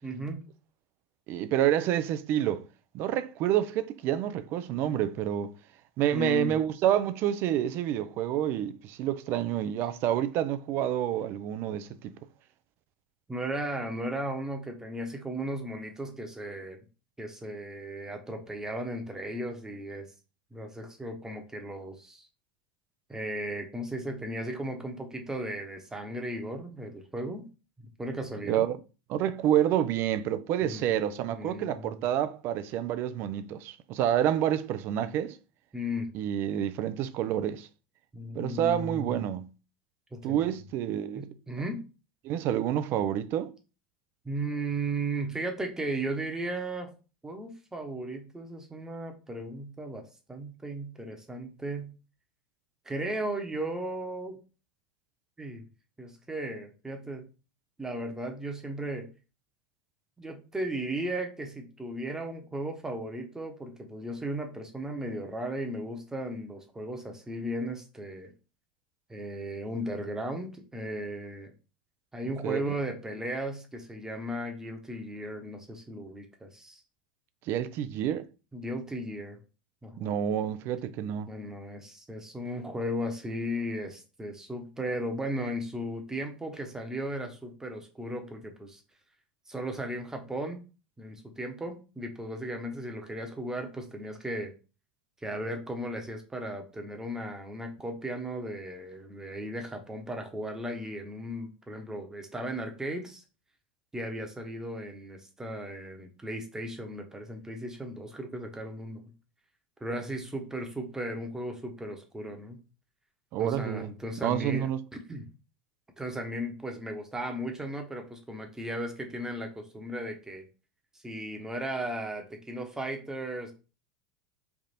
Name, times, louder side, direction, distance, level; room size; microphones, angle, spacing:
voice 1, 0.0-0.4 6.1-6.5 13.3-16.8 17.2-20.1 20.5-22.3 23.1-27.4 27.8-28.7 30.6-31.0 31.3-32.0 35.7-36.1 38.1-39.2 40.1-40.6 41.1-41.8 44.2-46.9 47.2-51.9 52.9-54.4 55.4-55.7 56.0-57.2 57.8-59.0 60.2-68.3 69.1-71.5 72.1-76.8 78.5-79.4 79.8-80.3 81.3-88.8 89.5-90.6 91.0-94.5 95.2-103.2 103.9-109.1 109.8-112.6 113.4-114.7 115.1-115.3 116.0-120.5 121.0-123.5, right 1 dB, 10° right, 1.0 m, -36 dB
voice 2, 1.3-2.6 2.9-5.5 6.0-12.1 28.5-28.8 29.1-35.4 36.1-37.7 38.3-39.5 40.2-41.3 42.2-43.5 72.4-72.7 77.5-78.3 80.0-81.3 113.3-113.9 114.2-114.8, right 11 dB, 50° right, 0.4 m, -28 dB
3.4 x 2.5 x 4.1 m
hypercardioid pair, 90°, 5 cm